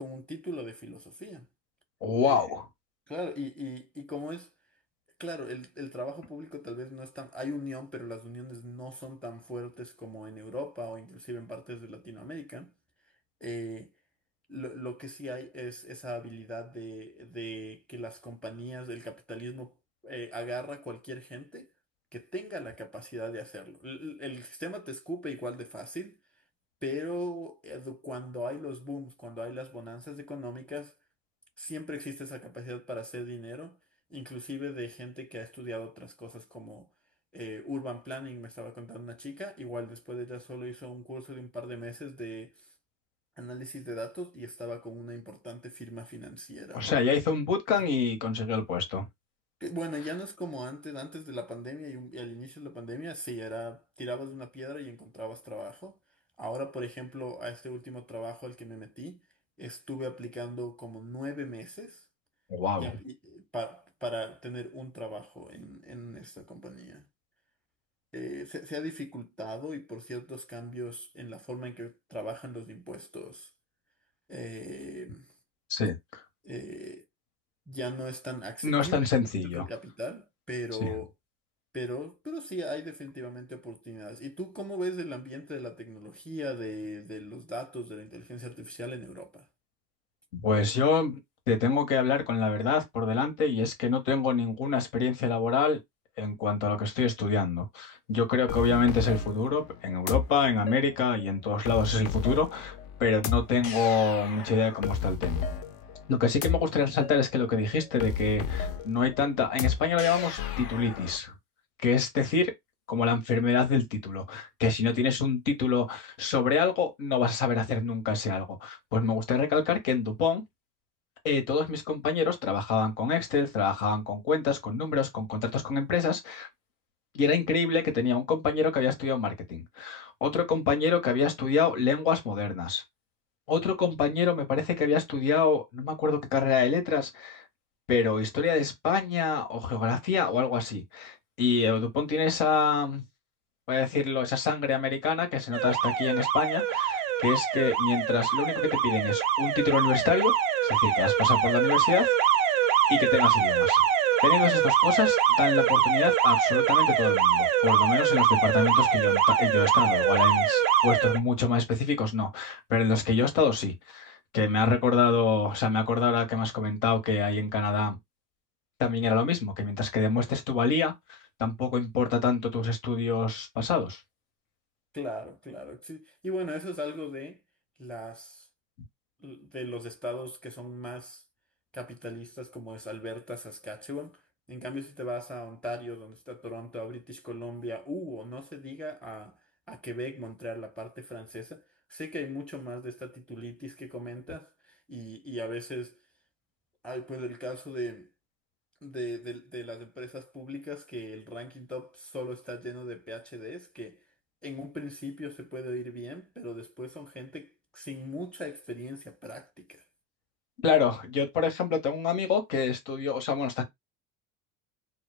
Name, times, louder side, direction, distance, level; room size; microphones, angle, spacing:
voice 1, 0.0-1.5 2.2-2.4 3.1-4.5 5.2-12.7 13.4-13.9 14.5-19.7 20.0-21.7 22.1-26.2 26.8-30.9 31.6-33.8 34.1-36.9 37.3-42.5 43.4-46.8 49.6-56.0 56.4-59.2 59.6-62.0 62.8-67.1 68.1-73.5 74.3-75.3 76.4-77.0 77.7-79.3 79.5-81.1 81.7-89.5 174.9-177.4 177.8-178.5 179.2-181.2 181.7-184.2 184.5-189.4 189.7-191.6 191.9-194.5 194.9-196.0 196.8-198.1 198.8-204.0 204.4-209.8, equal, 5° left, 0.6 m, -39 dB
voice 2, 2.0-2.6 46.7-49.1 62.5-62.9 75.7-76.2 78.6-79.6 80.8-80.9 90.3-91.2 91.5-95.8 96.2-105.5 106.1-111.3 111.8-112.5 112.9-120.4 121.2-126.5 127.1-132.8 133.5-137.4 137.9-143.0 143.7-152.1 152.5-152.6 152.9-153.8 154.2-168.0 168.8-174.0 210.6-213.6, left 5 dB, 85° left, 0.9 m, -26 dB
sound 1, 98.5-111.2, left 7 dB, 60° left, 0.6 m, -33 dB
Alarm, 145.5-161.2, right 10 dB, 90° right, 0.5 m, -23 dB
2.0 x 2.0 x 3.1 m
supercardioid pair, 90°, 38 cm